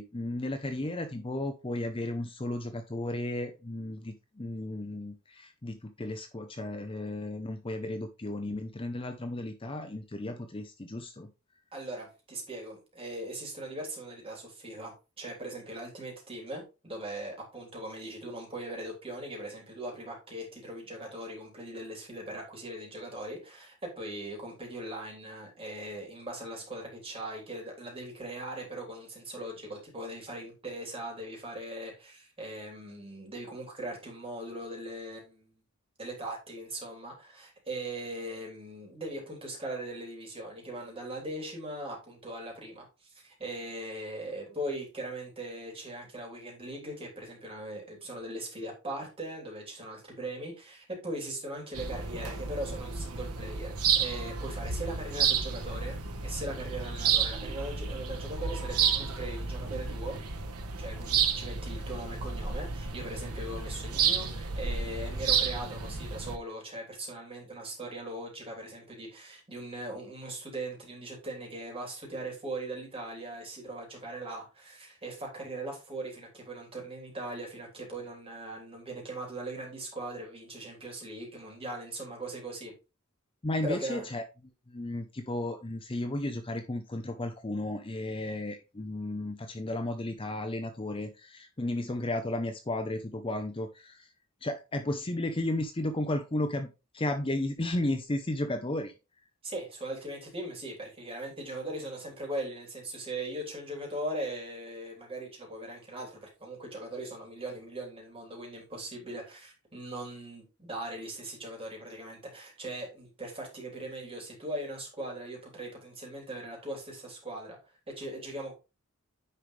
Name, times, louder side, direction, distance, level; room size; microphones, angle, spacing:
voice 1, 0.0-11.3 83.4-84.2 84.7-94.1 94.4-98.9, left 1 dB, 25° left, 0.6 m, -34 dB
voice 2, 11.7-35.6 36.0-60.2 60.8-82.7 83.6-84.1 99.4-118.5, right 1 dB, 25° right, 3.4 m, -40 dB
sound 1, 51.7-66.4, right 6 dB, 90° right, 1.1 m, -31 dB
10.0 x 4.9 x 3.2 m
head